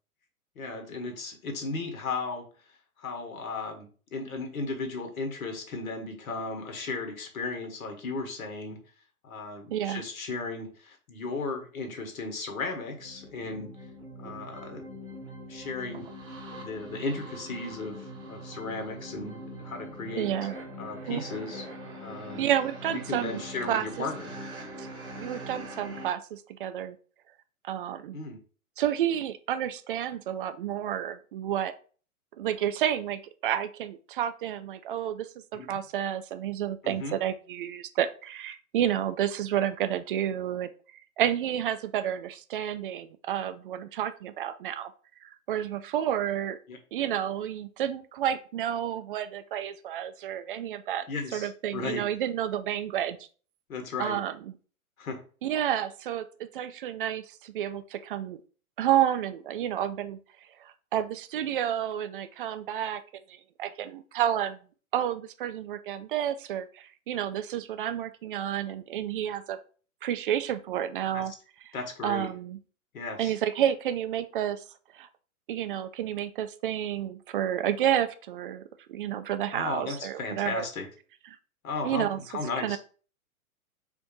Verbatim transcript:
Yeah, it's and it's it's neat how how, um, in an individual interest can then become a shared experience, like you were saying, uh, Yeah. just sharing your interest in ceramics and, uh, sharing the the intricacies of of ceramics and how to create, Yeah. uh, Yeah. pieces, um, Yeah, we've done you can then some share with your classes partner. we've done some classes together, um, Mm, so he understands a lot more what like you're saying, like, I can talk to him like, "Oh, this is the process, and these are the things mhm, that I used, and, you know, this is what I'm gonna do," and and he has a better understanding of what I'm talking about now. Whereas before, yep. you know, he didn't quite know what a glaze was or any of that sort Yes, of thing, you know, right, he didn't know the language. that's right. Um, yeah, so it's it's actually nice to be able to come home and, you know, I've been at the studio and I come back and I I can tell him, "Oh, this person's working on this," or, you know, "This is what I'm working on," and and he has a appreciation for it now. That's that's great. Um, and he's Yes. like, "Hey, can you make this, you know, can you make this thing for a gift or, you know, for the Oh, house that's or whatever?" fantastic. Oh, You how know, so how it's kinda nice.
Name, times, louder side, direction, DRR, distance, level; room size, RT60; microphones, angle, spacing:
voice 1, 0.5-2.5 3.0-8.8 9.2-13.8 14.2-14.9 15.5-16.1 16.6-20.3 20.8-21.6 22.0-22.4 22.9-24.4 28.1-28.4 35.5-35.7 36.8-37.2 46.7-46.8 51.1-52.0 53.7-54.2 55.0-55.2 71.1-71.2 71.7-72.3 72.9-73.3 79.5-80.9 81.6-82.8, left 3 dB, 70° left, 4 dB, 1.5 m, -35 dB
voice 2, 9.7-10.0 14.3-14.4 20.2-20.5 21.1-21.2 22.4-23.4 23.7-24.1 24.8-24.9 25.2-27.0 27.6-28.2 28.8-31.7 32.4-40.7 41.2-44.9 45.2-46.6 46.9-51.1 51.3-53.2 54.0-54.5 55.4-58.4 58.8-60.2 60.6-63.0 63.3-64.6 64.9-69.6 70.0-71.3 71.7-71.8 72.0-72.6 73.2-74.6 74.9-75.1 75.5-78.6 78.9-80.7 81.8-82.2 82.6-82.8, right 10 dB, 40° right, 10 dB, 0.4 m, -30 dB
sound 1, 12.8-26.1, equal, 10° right, 1.0 m, -42 dB
4.5 x 2.6 x 4.5 m, 0.39 s
hypercardioid pair, 120°, 43 cm